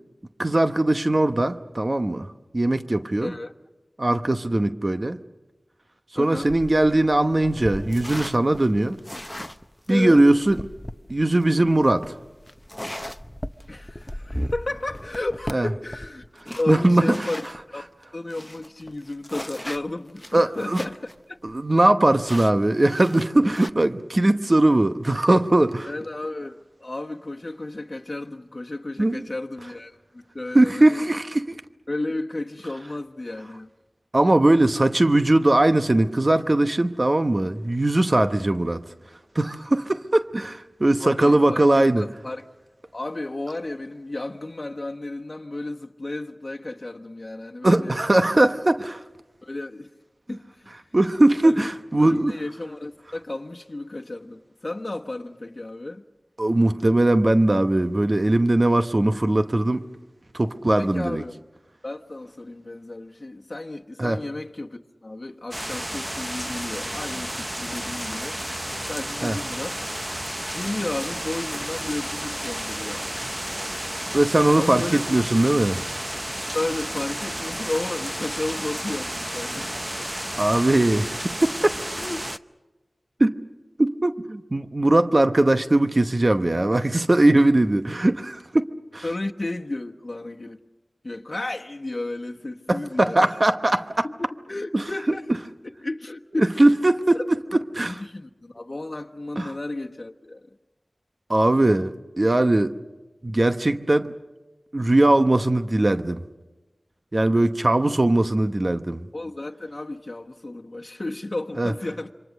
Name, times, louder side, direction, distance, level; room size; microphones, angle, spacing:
voice 1, 0.4-3.3 4.0-5.2 6.1-9.0 9.9-10.6 11.1-12.1 15.5-15.7 16.7-17.1 20.3-20.8 21.4-25.9 29.0-29.2 30.5-31.6 34.1-38.8 39.3-42.1 47.6-49.0 50.9-52.4 56.4-59.8 60.3-61.2 64.0-64.2 69.2-69.4 74.1-75.8 80.4-81.7 83.2-83.3 83.8-88.7 88.9-89.0 92.7-94.1 94.7-95.2 96.4-98.0 99.4-99.5 101.3-102.7 103.2-104.1 104.7-106.2 107.1-109.1 111.6-111.7, right 1 dB, 45° right, 0.9 m, -20 dB
voice 2, 3.2-3.5 6.1-6.5 9.9-10.2 13.7-16.2 16.6-17.5 17.7-17.8 18.1-21.0 21.3-21.4 22.3-22.5 25.8-31.0 31.9-33.7 41.0-42.4 42.9-48.0 49.4-49.9 50.3-50.8 51.4-51.7 52.0-56.0 60.8-61.4 61.8-68.4 68.9-69.8 70.5-73.1 74.6-75.0 75.3-75.4 76.5-79.8 82.0-82.2 89.0-90.6 91.0-93.3 94.0-95.3 95.8-96.7 97.1-97.3 97.9-100.5 109.1-112.1, left 2 dB, 50° left, 1.2 m, -33 dB
sound 1, 6.4-17.6 18.0-18.1 18.3-21.1 21.5-21.6 22.2-23.7, equal, 10° left, 0.8 m, -37 dB
sound 2, 65.5-82.4, right 1 dB, 15° right, 0.7 m, -32 dB
28.0 x 24.5 x 6.5 m
wide cardioid pair, 40°, 0 cm